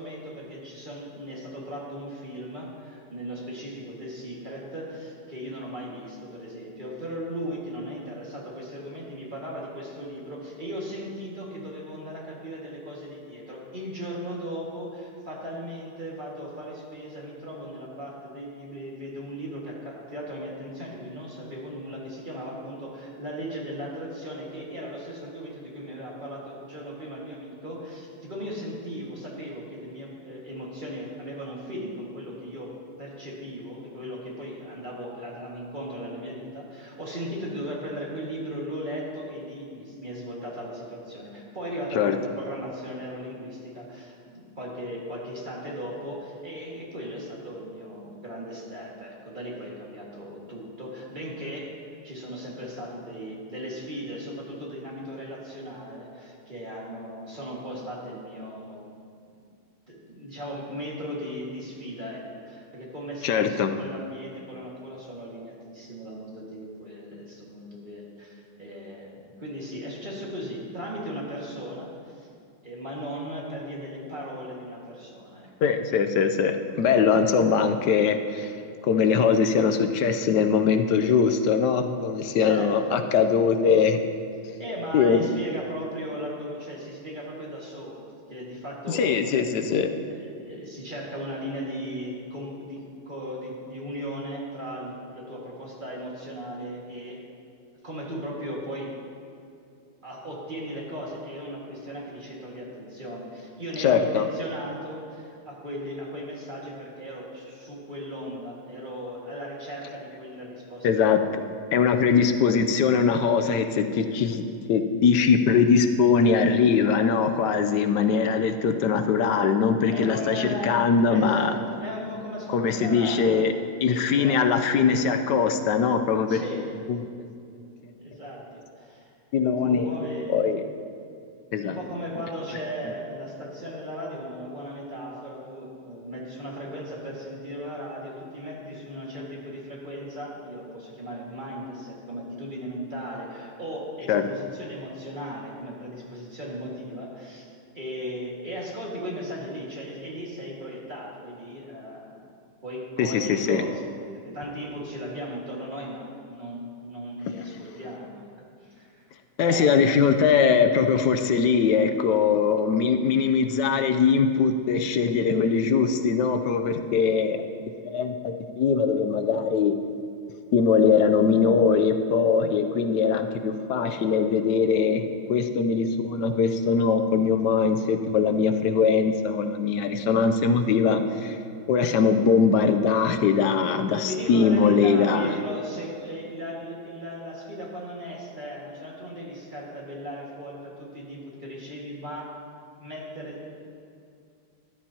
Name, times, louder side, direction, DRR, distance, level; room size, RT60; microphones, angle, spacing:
voice 1, 0.0-32.7 33.0-51.7 52.0-58.8 59.3-59.4 59.9-72.3 72.6-75.5 82.4-83.0 84.6-92.8 93.1-97.2 97.8-98.9 100.0-111.1 118.3-118.5 119.9-123.4 124.1-124.5 126.3-126.6 127.6-129.1 129.6-130.5 131.6-152.2 152.6-153.9 154.1-159.0 159.5-160.0 184.1-192.3 192.8-193.7, equal, 30° right, -4 dB, 2.1 m, -37 dB
voice 2, 63.2-63.7 75.6-78.5 78.8-84.0 84.9-85.2 88.9-89.9 103.8-104.2 110.8-111.2 111.7-114.4 114.7-121.5 122.5-123.5 123.8-126.4 126.9-127.0 129.3-129.9 130.3-130.6 131.5-131.8 144.1-144.2 153.0-153.6 159.4-167.4 167.8-169.7 170.5-175.0 175.3-181.4 181.7-185.3, left 6 dB, 85° left, 7 dB, 1.3 m, -21 dB
13.0 x 12.5 x 2.9 m, 2.4 s
omnidirectional pair, 1.8 m